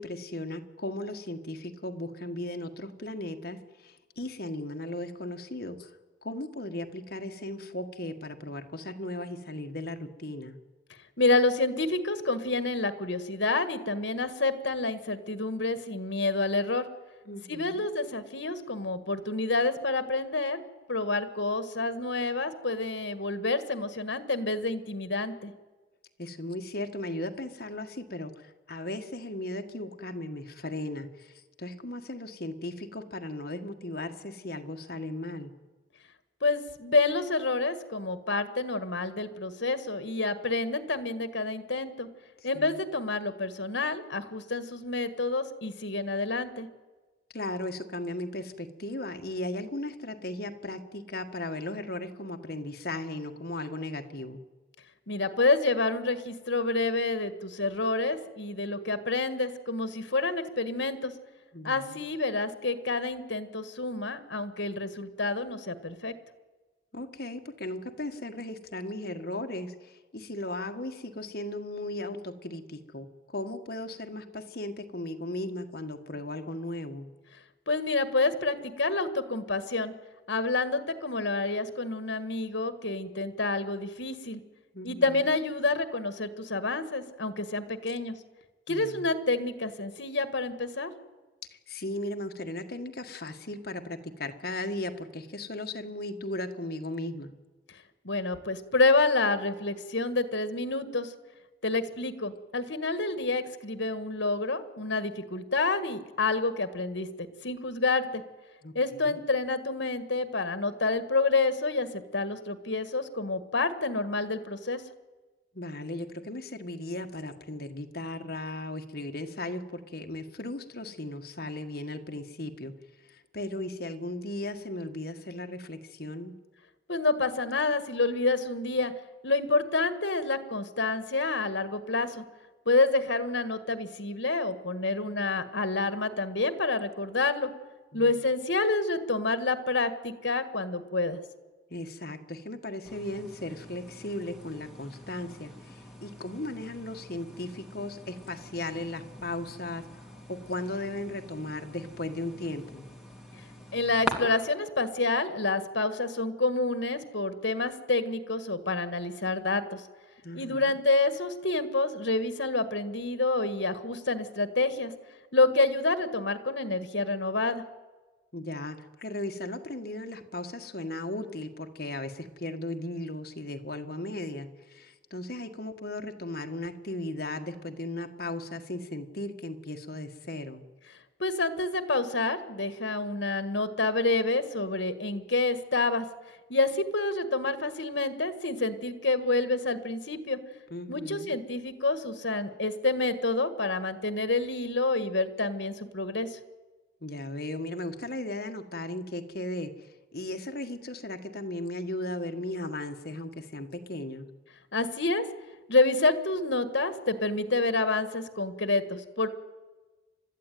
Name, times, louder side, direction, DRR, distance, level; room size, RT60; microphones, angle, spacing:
voice 1, 0.0-5.9 6.2-10.6 17.2-17.8 26.2-35.5 42.5-42.8 47.3-54.4 61.5-62.0 66.9-77.1 84.7-85.3 88.7-89.1 91.5-97.3 108.6-109.2 115.5-122.7 123.1-126.3 134.9-135.3 137.9-138.1 141.7-149.9 150.1-152.8 160.2-160.8 168.3-180.6 190.7-191.3 197.0-204.3, left 1 dB, 55° left, 5 dB, 1.5 m, -37 dB
voice 2, 11.2-16.8 17.5-20.6 20.9-25.5 36.4-42.1 42.4-46.7 55.1-61.1 61.6-66.1 77.7-79.9 80.3-84.4 84.8-88.1 88.7-90.9 98.0-101.1 101.6-107.1 107.4-108.2 108.7-114.8 126.9-128.9 129.2-132.2 132.6-137.5 137.9-141.2 153.7-159.8 160.3-164.9 165.3-167.6 181.2-186.0 186.5-190.4 190.9-196.4 204.7-205.2 205.7-209.3, left 3 dB, 75° left, 11 dB, 1.7 m, -28 dB
sound 1, 142.8-154.1, left 1 dB, ahead, 2.6 m, -43 dB
30.0 x 13.0 x 9.3 m, 1.3 s
head